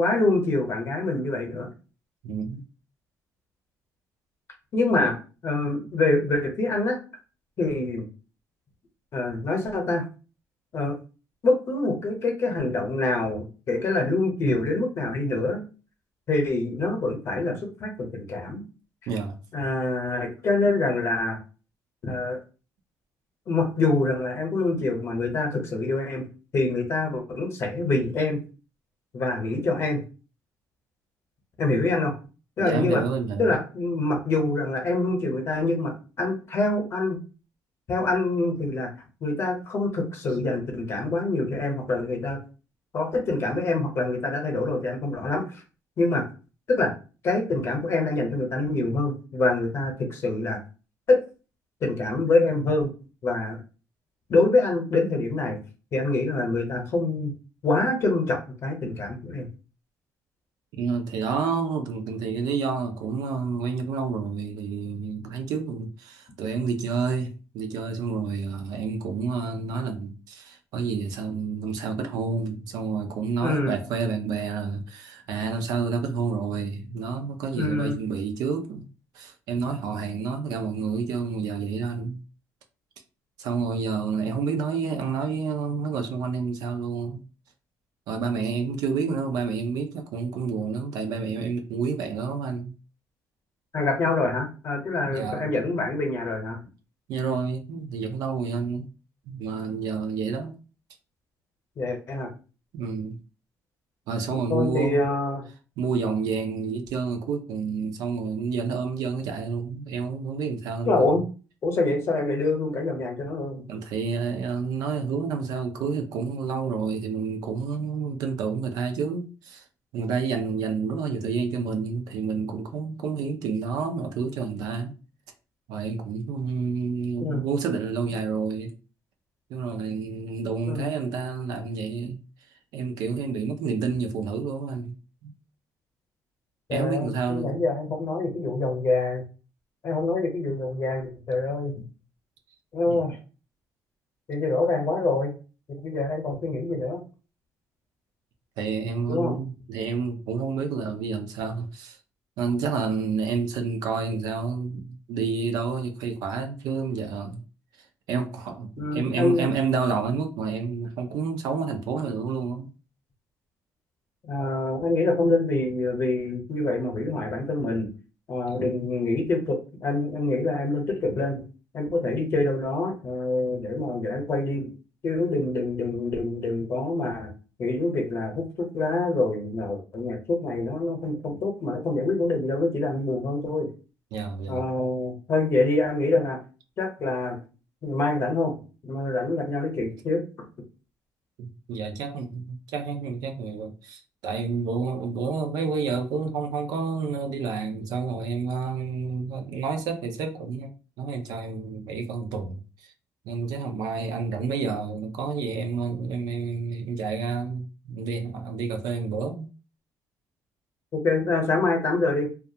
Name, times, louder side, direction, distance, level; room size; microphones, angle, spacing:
voice 1, 0.0-1.7 4.7-5.2 5.4-7.0 7.6-8.0 9.1-10.0 10.7-11.0 11.4-15.6 16.3-18.6 19.5-21.4 22.0-22.4 23.5-26.2 26.5-28.4 29.1-30.0 31.6-32.1 32.6-33.0 33.4-37.2 37.9-38.9 39.2-42.4 42.9-45.6 46.0-46.2 46.7-46.9 47.2-50.6 51.1-51.2 51.8-52.9 53.2-53.6 54.3-55.6 55.9-57.3 57.6-59.5 73.4-73.7 77.6-77.9 93.7-96.6 101.8-102.3 104.3-105.5 110.9-111.2 111.6-113.7 127.2-127.5 130.7-130.9 136.7-139.2 139.8-141.8 142.7-143.2 144.3-145.3 145.8-147.0 149.1-149.4 158.8-159.5 164.2-167.9 168.3-171.4 171.7-174.7 175.0-177.3 177.6-183.7 184.5-186.4 186.8-187.4 187.8-188.6 188.8-190.2 211.0-212.3, left 2 dB, 45° left, 0.7 m, -25 dB
voice 2, 2.2-2.6 19.1-19.4 32.6-33.6 60.8-78.9 79.1-82.2 83.4-87.2 88.1-92.7 95.0-95.5 97.1-98.9 99.3-100.6 102.7-103.2 104.1-105.1 105.8-111.2 113.7-119.6 119.9-124.9 125.7-128.7 129.5-132.2 132.7-135.0 135.2-135.3 136.7-137.6 142.9-143.0 148.6-152.0 152.4-157.4 158.1-162.7 168.5-168.7 184.1-184.7 191.4-200.7 201.0-202.6 203.3-209.5, right 5 dB, 85° right, 0.5 m, -29 dB
2.3 x 2.3 x 2.7 m
cardioid pair, 145°, 6 cm